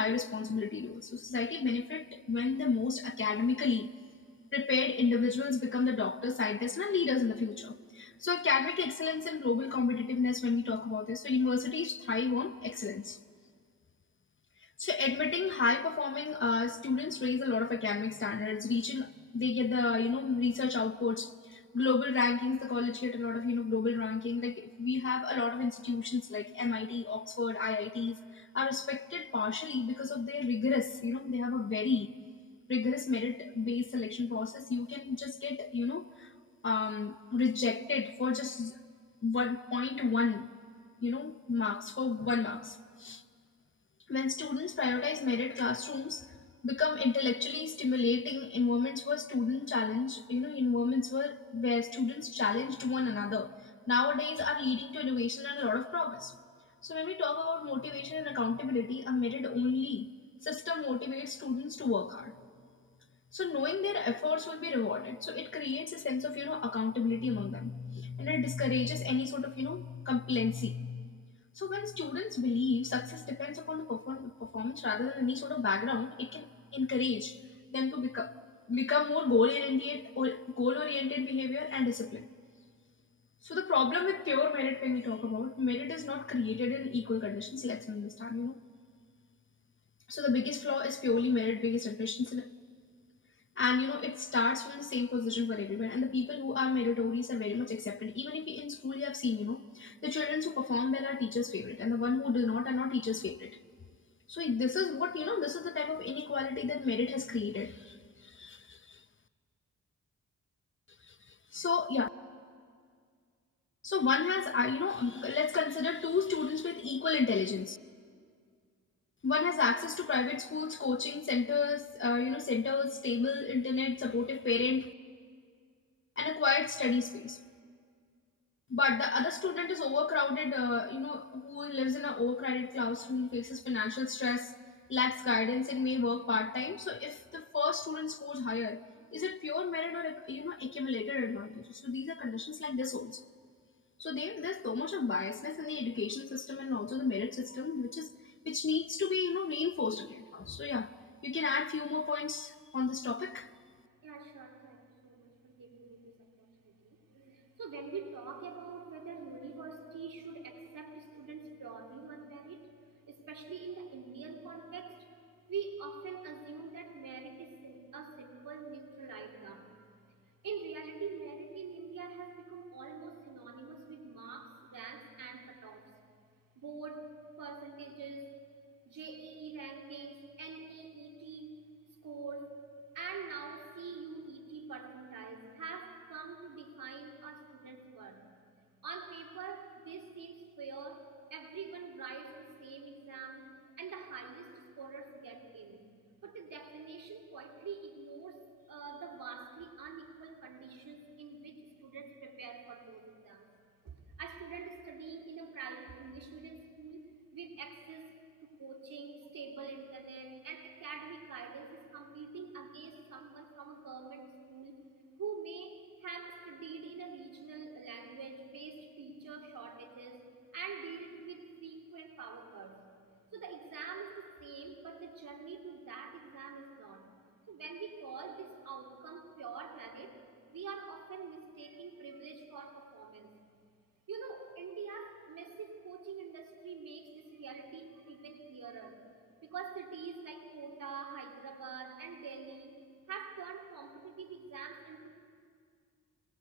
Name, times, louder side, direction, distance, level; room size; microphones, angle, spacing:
voice 1, 0.0-3.9 4.5-13.2 14.8-32.1 32.7-36.3 36.6-38.7 39.2-40.5 41.0-43.2 44.1-46.3 46.6-53.5 53.9-56.4 56.8-60.1 60.4-62.3 63.3-71.1 71.6-77.4 77.7-78.3 78.7-82.3 83.4-88.6 90.1-92.5 93.6-103.6 104.3-108.0 108.2-109.0 111.1-111.2 111.5-112.1 113.8-117.8 119.2-124.9 126.2-127.4 128.7-134.5 134.9-138.8 139.1-143.2 144.0-148.1 148.5-150.9 151.2-153.5, left 5 dB, 35° left, 0.8 m, -32 dB
voice 2, 154.0-165.1 165.5-169.7 170.4-175.9 176.5-178.3 178.8-181.6 182.0-182.5 182.9-188.3 188.8-195.9 196.2-203.5 203.8-208.1 208.4-214.9 215.2-220.3 220.5-222.8 223.3-227.2 227.5-230.2 230.5-233.3 234.1-239.0 239.4-242.7 243.1-245.1, right 5 dB, 70° right, 3.0 m, -45 dB
26.0 x 20.0 x 8.1 m
cardioid pair, 50°, 34 cm